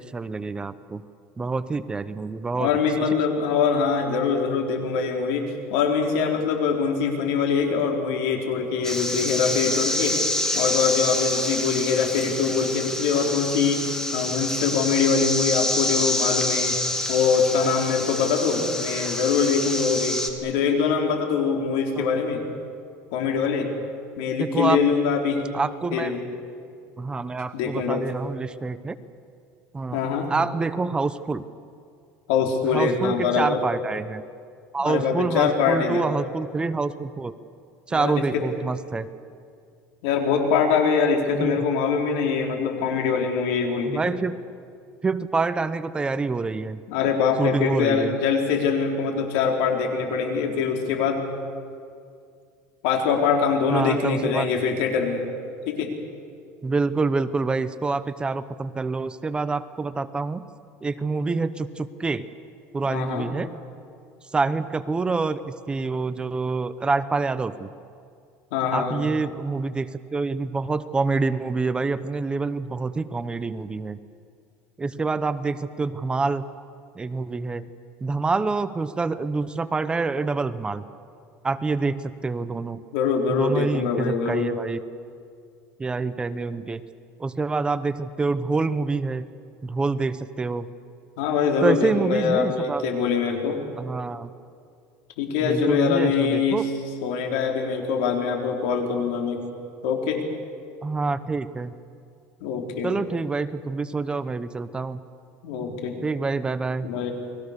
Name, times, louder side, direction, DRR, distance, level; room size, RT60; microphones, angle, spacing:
voice 1, 0.1-1.0 1.4-2.7 3.0-3.1 24.4-24.8 25.5-26.1 27.0-28.9 29.7-30.0 30.3-31.4 32.6-34.2 34.7-37.3 37.9-39.1 41.3-41.6 43.8-44.4 45.0-46.8 47.4-48.1 53.7-54.6 56.6-60.4 60.8-62.3 62.7-63.5 64.3-67.7 68.7-74.0 74.8-76.4 76.9-77.7 78.0-80.8 81.4-82.8 83.3-84.8 85.8-86.8 87.2-89.3 89.6-90.7 91.6-92.8 93.8-94.3 95.4-96.6 100.8-101.7 102.8-105.0 106.0-106.9, right 4 dB, 15° right, 13 dB, 0.8 m, -26 dB
voice 2, 2.6-16.8 17.1-22.4 23.1-23.7 24.2-25.4 25.9-26.2 27.5-28.0 29.9-30.3 32.3-33.6 34.8-36.0 37.9-38.2 40.0-44.0 46.9-51.2 52.8-55.2 55.7-55.9 62.8-63.3 68.5-69.0 82.9-84.5 91.2-93.6 95.2-96.6 97.0-99.4 99.8-100.2 102.4-102.9 105.4-106.0 106.8-107.1, left 6 dB, 80° left, 2 dB, 4.2 m, -23 dB
sound 1, 8.8-20.3, left 1 dB, 10° left, 2.1 m, -27 dB
29.5 x 21.5 x 6.8 m, 2.3 s
cardioid pair, 140°, 6 cm